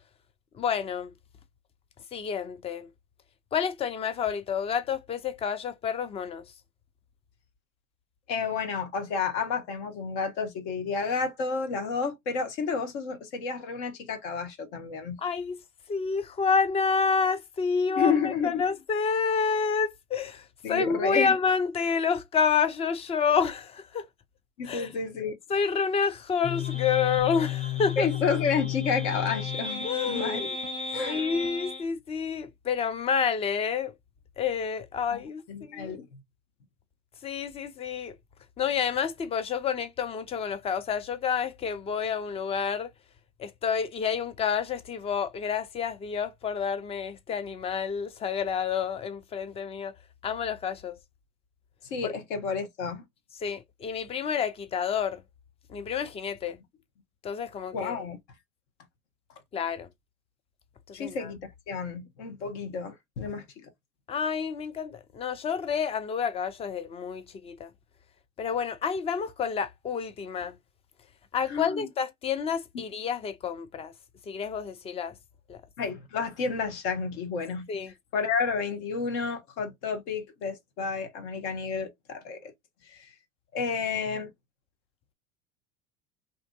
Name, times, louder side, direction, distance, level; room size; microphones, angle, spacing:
voice 1, 0.6-1.1 2.1-2.9 3.5-6.4 15.2-15.6 15.9-24.0 24.6-24.9 25.5-28.1 29.8-30.6 31.0-33.9 34.4-36.0 37.2-38.2 38.6-42.9 43.4-49.9 50.2-51.0 52.0-52.1 53.4-55.2 55.7-56.6 57.2-58.0 59.5-59.9 60.9-61.3 64.1-67.7 68.4-70.6 71.3-73.9 74.3-75.1 75.5-75.6 77.7-77.9, left 6 dB, 15° left, 0.3 m, -29 dB
voice 2, 8.3-15.2 17.9-18.6 20.6-21.3 24.6-25.4 28.0-30.5 30.9-31.3 35.1-35.2 35.5-36.1 51.9-53.1 57.7-58.2 60.9-61.4 61.7-63.7 71.5-71.9 75.8-77.7 78.1-82.5 82.9-83.1 83.5-84.3, left 5 dB, 60° left, 1.0 m, -31 dB
sound 1, 26.4-31.8, left 8 dB, 85° left, 1.5 m, -32 dB
2.7 x 2.5 x 2.2 m
hypercardioid pair, 80°, 38 cm